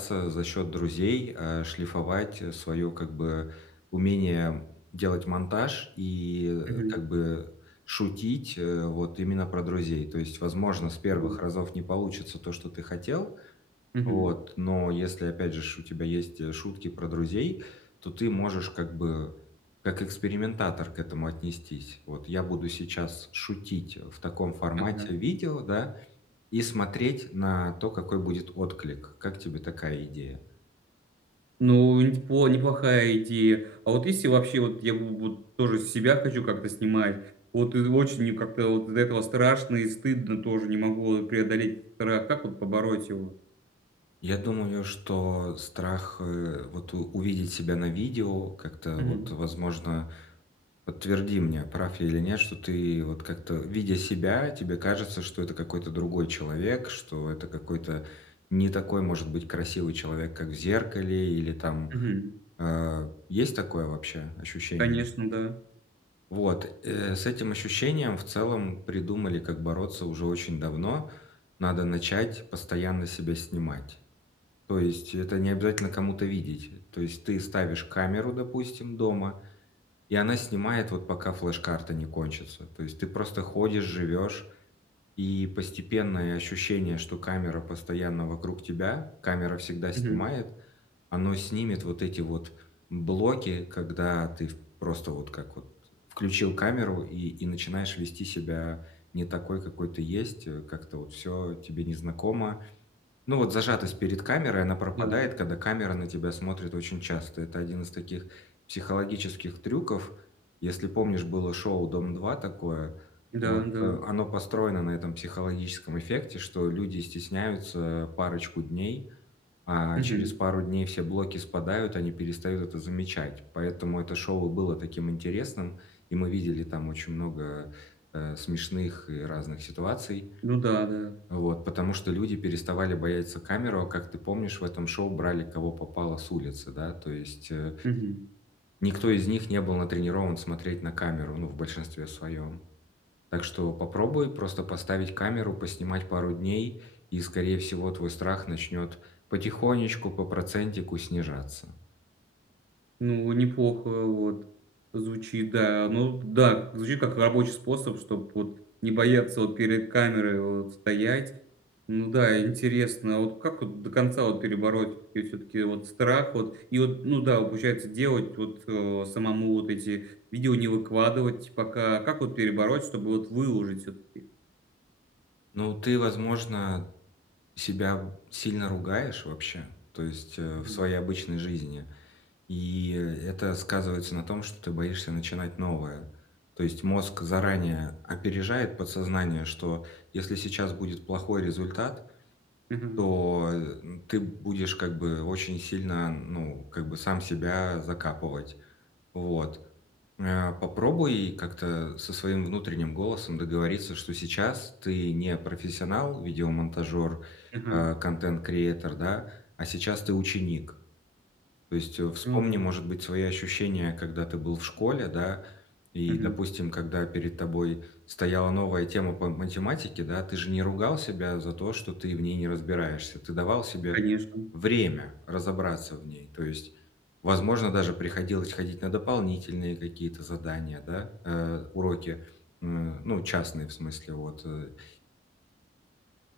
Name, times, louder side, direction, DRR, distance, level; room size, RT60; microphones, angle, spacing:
voice 1, 0.0-4.6 4.9-7.4 7.9-13.3 14.1-19.3 19.8-25.9 26.5-30.4 44.2-50.3 50.9-62.1 62.6-65.0 66.3-71.2 71.6-73.8 74.7-76.7 76.9-79.3 80.1-84.4 85.2-90.5 91.1-92.4 92.9-94.5 94.8-95.4 96.2-98.8 99.1-102.7 103.3-110.1 110.6-112.9 113.4-119.0 119.7-125.7 126.1-130.2 131.3-137.7 138.8-142.6 143.3-148.9 149.3-151.6 175.5-176.8 177.6-179.7 179.9-181.8 182.5-186.0 186.6-191.9 193.0-198.4 199.1-199.5 200.2-210.6 211.7-215.5 215.9-217.9 218.2-224.0 224.5-226.7 227.2-232.2 232.6-235.0, left 3 dB, 70° left, 10 dB, 0.6 m, -30 dB
voice 2, 13.9-14.3 24.8-25.1 31.6-37.2 37.5-41.7 42.0-43.3 49.0-49.3 61.9-62.3 64.8-65.6 89.9-90.2 105.0-105.2 113.3-114.0 120.0-120.3 130.4-131.2 137.8-138.2 153.0-154.4 154.9-158.5 158.8-161.3 161.9-164.9 165.1-173.9 180.7-180.8 192.7-193.0 207.5-207.9 212.3-212.6 216.1-216.4 223.9-224.5, right 3 dB, 60° right, 11 dB, 0.5 m, -26 dB
12.5 x 5.5 x 2.4 m, 0.64 s
head